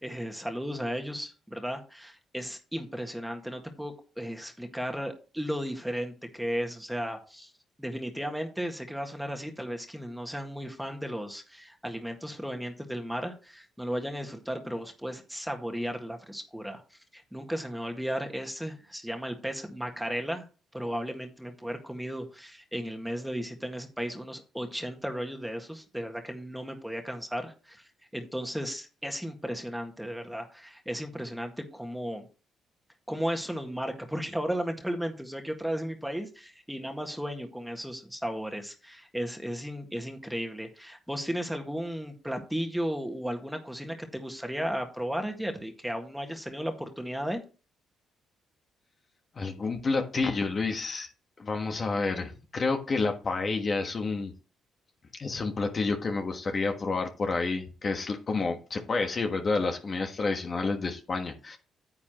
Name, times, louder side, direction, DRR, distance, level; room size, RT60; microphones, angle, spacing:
voice 1, 0.0-7.5 7.8-20.5 20.7-32.3 33.1-47.4, equal, ahead, 3 dB, 1.8 m, -35 dB
voice 2, 49.4-51.1 51.4-54.3 55.2-61.6, left 3 dB, 40° left, 4 dB, 1.4 m, -29 dB
9.7 x 8.4 x 3.1 m, 0.35 s
cardioid pair, 90°, 0 cm